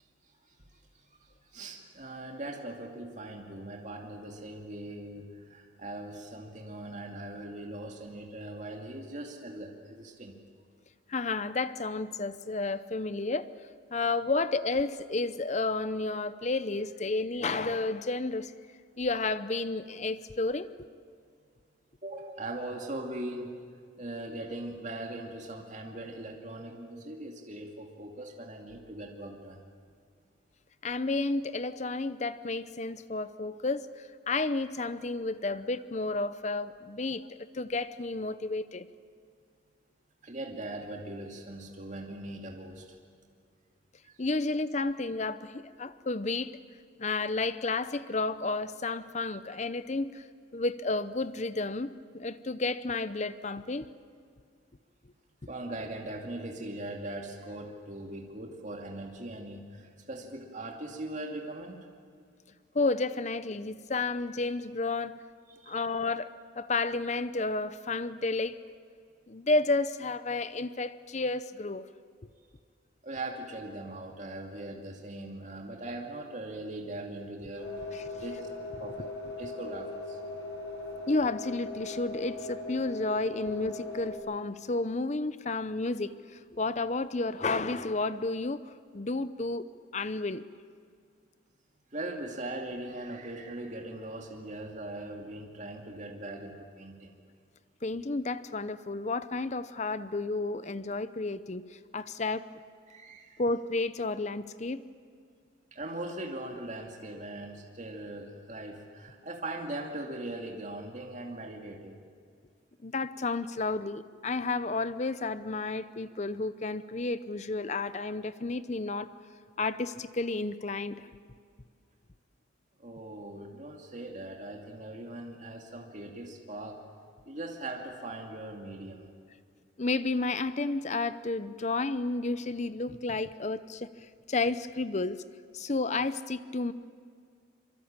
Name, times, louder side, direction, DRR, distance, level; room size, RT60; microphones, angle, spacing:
voice 1, 1.2-10.4 22.0-23.5 24.0-29.6 35.5-35.6 37.0-37.1 40.2-42.9 44.0-44.2 55.5-61.8 65.5-65.8 73.0-78.5 78.8-79.1 79.3-80.2 91.9-97.1 102.9-103.4 105.7-112.0 122.8-126.8 127.3-129.1, right 1 dB, 40° right, 1 dB, 2.5 m, -40 dB
voice 2, 11.1-13.5 13.9-18.5 19.0-20.7 30.8-38.9 44.2-46.6 47.0-50.2 50.5-53.9 62.7-65.2 65.7-66.3 66.6-68.6 69.3-71.9 77.9-78.0 79.0-79.1 81.1-88.6 88.9-89.6 89.9-90.4 97.8-102.5 103.4-104.8 112.8-119.1 119.6-121.1 129.8-133.9 134.3-135.2 135.5-136.7, left 3 dB, 35° left, 14 dB, 0.7 m, -31 dB
sound 1, 77.6-84.1, left 2 dB, 65° left, 6.2 m, -39 dB
26.0 x 24.0 x 8.9 m, 2.1 s
head